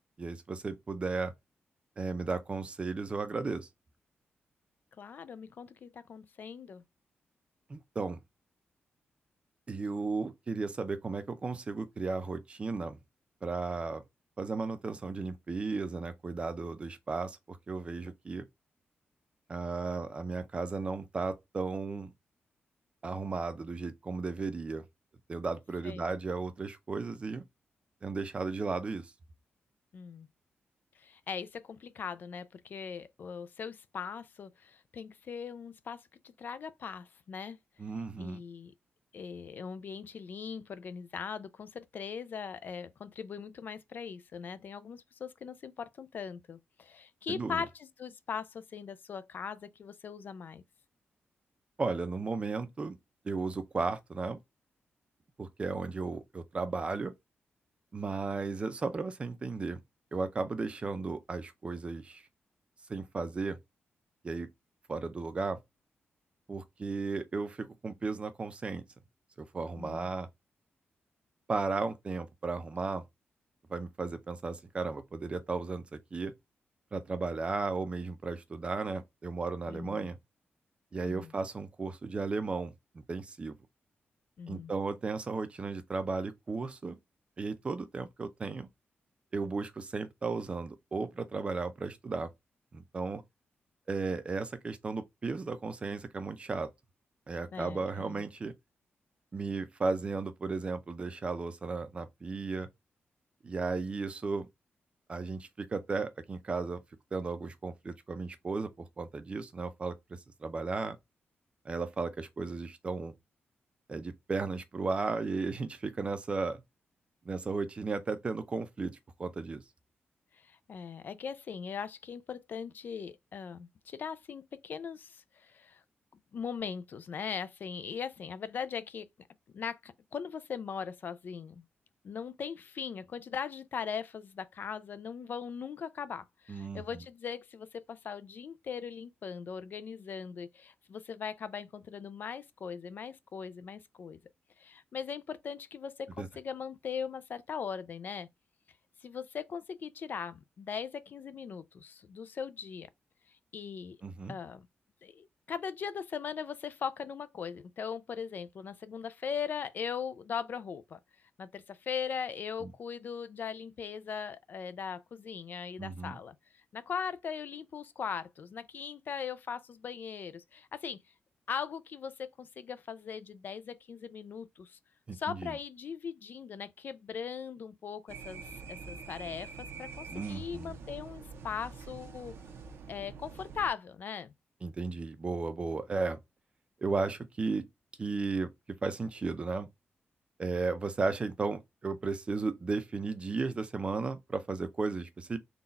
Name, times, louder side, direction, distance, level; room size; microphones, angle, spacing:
voice 1, 0.2-1.3 2.0-3.7 7.7-8.2 9.7-13.0 13.4-14.0 14.4-18.4 19.5-22.1 23.0-24.8 25.3-27.4 28.0-29.1 37.8-38.4 47.3-47.6 51.8-53.0 53.2-54.4 55.4-57.1 57.9-59.8 60.1-62.2 62.9-63.6 64.2-64.5 64.9-65.6 66.5-68.8 69.4-70.3 71.5-73.0 73.7-76.3 76.9-80.2 80.9-83.5 84.5-87.0 87.4-88.7 89.3-92.3 92.7-93.2 93.9-96.7 97.3-98.5 99.3-102.7 103.4-104.5 105.1-106.8 107.1-111.0 111.7-113.1 113.9-116.6 117.3-119.6 136.5-137.0 146.2-146.3 154.0-154.4 165.8-166.2 175.1-175.6 180.1-180.8 184.6-186.2 186.8-187.7 188.0-188.5 188.8-189.7 190.4-195.4, right 4 dB, 25° right, 0.5 m, -35 dB
voice 2, 5.0-6.8 25.8-26.1 29.9-30.3 31.0-37.6 38.2-38.7 39.1-50.6 69.8-70.1 79.7-80.1 81.0-81.3 84.4-84.7 97.5-98.2 120.4-125.8 126.3-129.1 129.5-131.6 132.0-144.2 144.6-148.3 149.0-152.9 153.5-154.0 154.3-154.7 155.0-161.0 161.4-171.0 171.5-174.8 175.1-182.3 182.9-184.3, left 6 dB, 50° left, 0.3 m, -40 dB
sound 1, 178.1-183.7, right 5 dB, 70° right, 0.6 m, -46 dB
3.9 x 2.3 x 4.1 m
wide cardioid pair, 165°, 4 cm